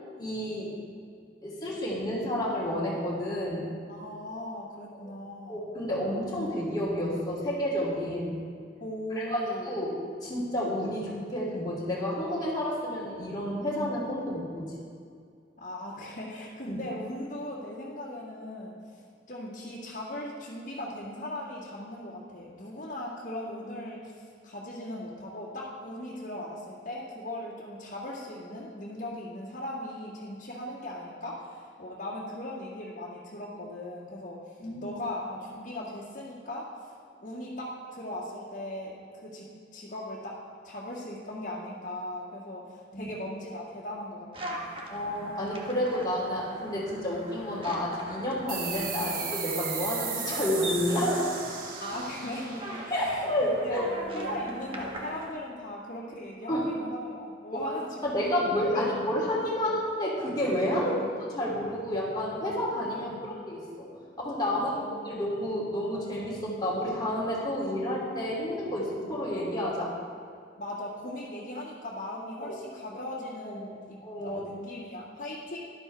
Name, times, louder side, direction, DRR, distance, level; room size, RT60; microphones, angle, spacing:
voice 1, 0.2-0.7 1.4-3.7 5.5-8.4 9.2-10.0 10.2-14.7 16.7-16.8 34.6-34.9 42.9-43.1 44.9-51.4 52.9-53.8 54.1-54.3 56.5-56.6 57.5-57.6 58.0-60.9 61.3-63.9 64.2-69.9 72.4-72.5 73.4-73.5 74.0-74.4, equal, 20° left, -6 dB, 2.9 m, -30 dB
voice 2, 3.9-5.6 8.8-9.7 15.6-18.8 19.3-34.4 34.8-36.6 37.1-38.9 39.2-40.4 40.6-44.6 51.8-53.8 54.1-59.0 59.6-59.8 60.8-61.1 63.0-63.4 64.6-65.0 70.6-75.6, left 1 dB, 45° left, -9 dB, 1.9 m, -38 dB
sound 1, 44.3-55.3, right 1 dB, 30° right, 1.2 m, -41 dB
sound 2, 48.5-53.6, right 6 dB, 50° right, 1.0 m, -36 dB
12.0 x 11.5 x 3.4 m, 2.3 s
head